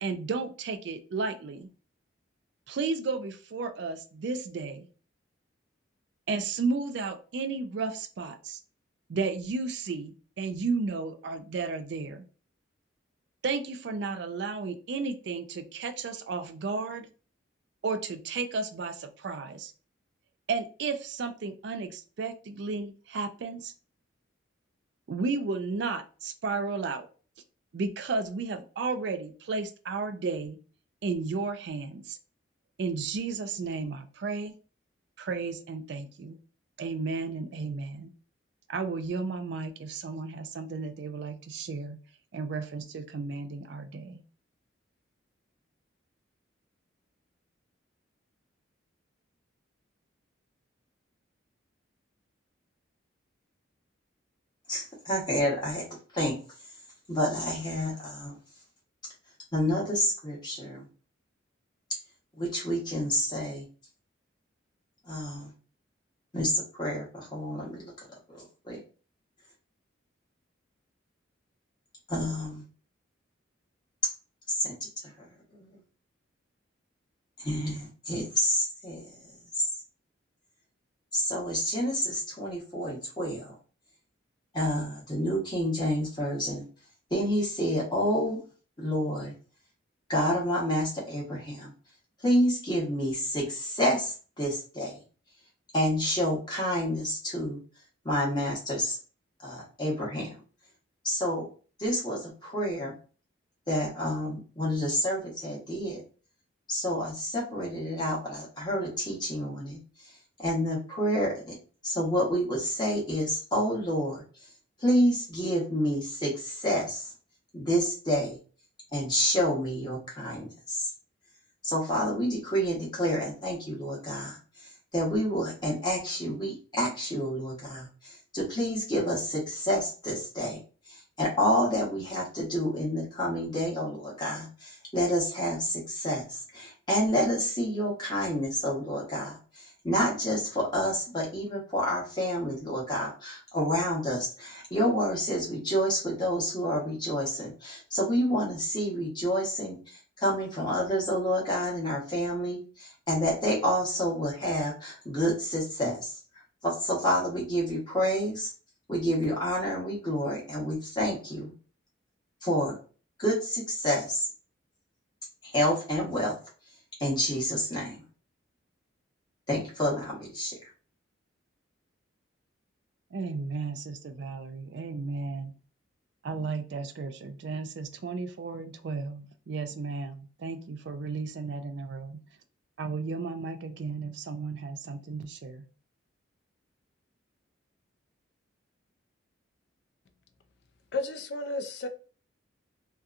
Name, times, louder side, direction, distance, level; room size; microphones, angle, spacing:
voice 1, 0.0-1.7 2.7-4.9 6.3-8.6 9.1-12.2 13.4-17.1 17.8-19.7 20.5-23.7 25.1-27.1 27.7-30.6 31.0-32.2 32.8-34.5 35.2-36.4 36.8-38.1 38.7-42.0 42.3-44.2 173.1-175.5 176.2-182.2 182.8-185.6, right 4 dB, 60° right, 0.3 m, -33 dB
voice 2, 54.7-55.9 56.1-56.4 57.1-58.4 59.5-60.8 62.4-63.6 65.1-65.5 66.3-67.9 68.6-68.8 72.1-72.6 74.5-74.7 77.4-79.2 79.6-79.7 81.1-83.5 84.5-86.6 87.1-88.4 88.8-89.3 90.1-91.7 92.2-94.9 95.7-97.6 98.0-99.0 99.4-100.3 101.0-101.5 101.8-103.0 103.7-106.0 106.7-109.8 110.4-111.6 111.8-114.2 114.8-117.1 117.5-118.4 118.9-120.9 121.6-124.4 124.9-130.6 130.9-149.8 150.2-156.1 156.6-158.5 158.9-161.5 162.4-162.8 163.2-164.2 165.4-166.4 167.0-168.0 169.5-170.5, equal, 20° left, 1.0 m, -29 dB
voice 3, 190.9-191.9, left 2 dB, 55° left, 0.4 m, -32 dB
2.7 x 2.2 x 2.4 m
head